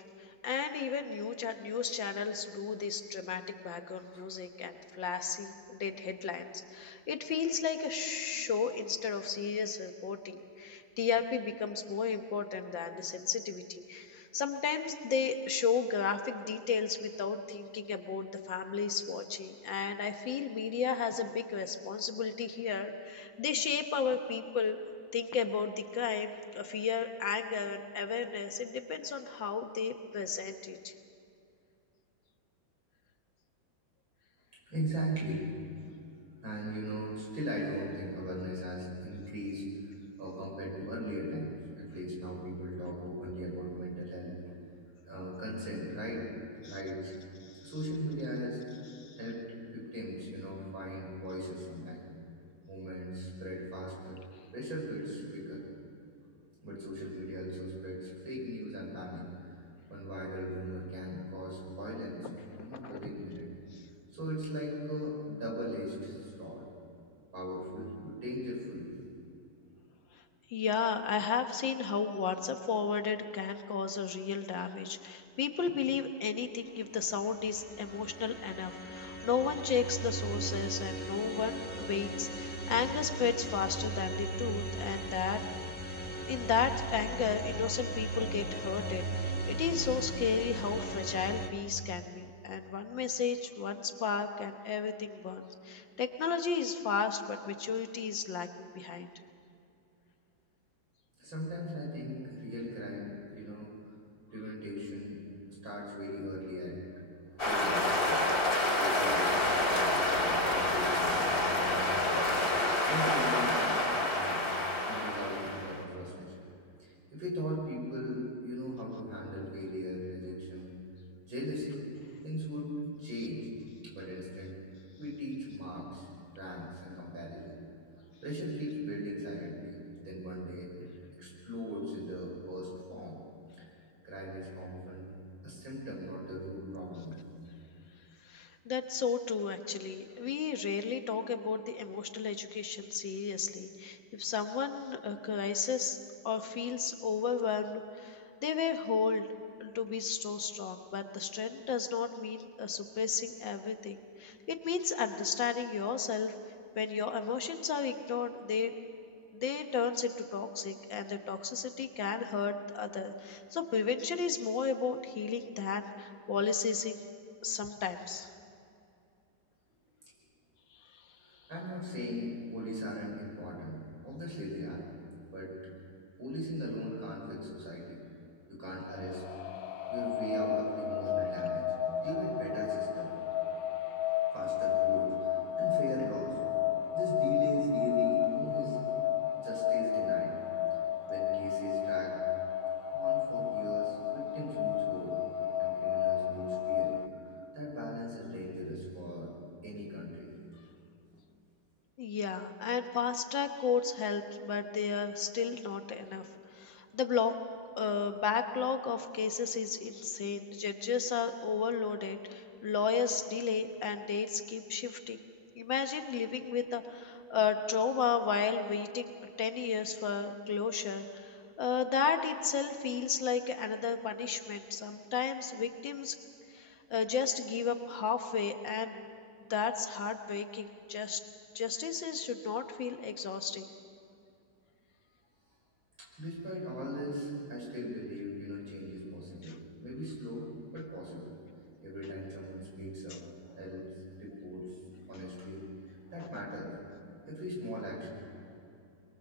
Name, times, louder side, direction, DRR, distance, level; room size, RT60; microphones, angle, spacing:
voice 1, 0.2-24.8 25.1-30.9 46.6-46.8 47.4-47.7 49.0-49.2 62.5-63.0 70.5-85.4 86.3-99.1 138.3-146.0 146.3-149.3 149.6-156.3 156.8-158.7 159.3-167.1 167.4-168.3 202.0-206.2 206.5-207.3 207.8-215.2 215.6-219.1 219.4-226.2 226.5-229.0 229.5-231.2 231.6-233.7 239.4-239.5, left 6 dB, 70° left, 8 dB, 1.8 m, -33 dB
voice 2, 34.7-35.4 36.4-39.7 40.2-44.4 45.1-46.3 46.6-47.1 47.6-48.6 49.2-52.1 52.7-54.2 54.5-55.7 56.6-59.6 59.9-62.3 62.6-63.5 64.1-66.6 67.3-68.9 101.2-103.7 104.3-105.2 105.6-106.8 107.2-108.2 108.8-114.4 114.9-116.4 116.8-120.7 121.3-121.8 122.2-122.7 123.0-123.5 123.8-124.6 125.0-127.6 128.2-130.9 131.2-133.2 133.6-133.7 134.0-135.1 135.4-137.2 171.2-174.8 175.3-175.7 176.2-178.0 178.5-179.5 179.9-181.7 182.0-183.1 184.3-186.4 186.9-188.8 189.4-190.3 190.7-190.8 191.1-192.2 192.9-195.1 195.6-196.9 197.5-199.3 199.6-200.3 236.0-241.3 241.8-243.2 243.6-243.8 244.2-244.8 245.1-246.7 247.3-248.1, equal, 90° right, -2 dB, 6.6 m, -39 dB
sound 1, 77.1-91.5, right 2 dB, 5° left, 1.5 m, -38 dB
sound 2, 107.4-115.8, left 1 dB, 30° left, 3.8 m, -28 dB
sound 3, 178.9-197.1, left 12 dB, 90° left, 1.5 m, -32 dB
23.0 x 22.5 x 7.1 m, 2.6 s
omnidirectional pair, 2.1 m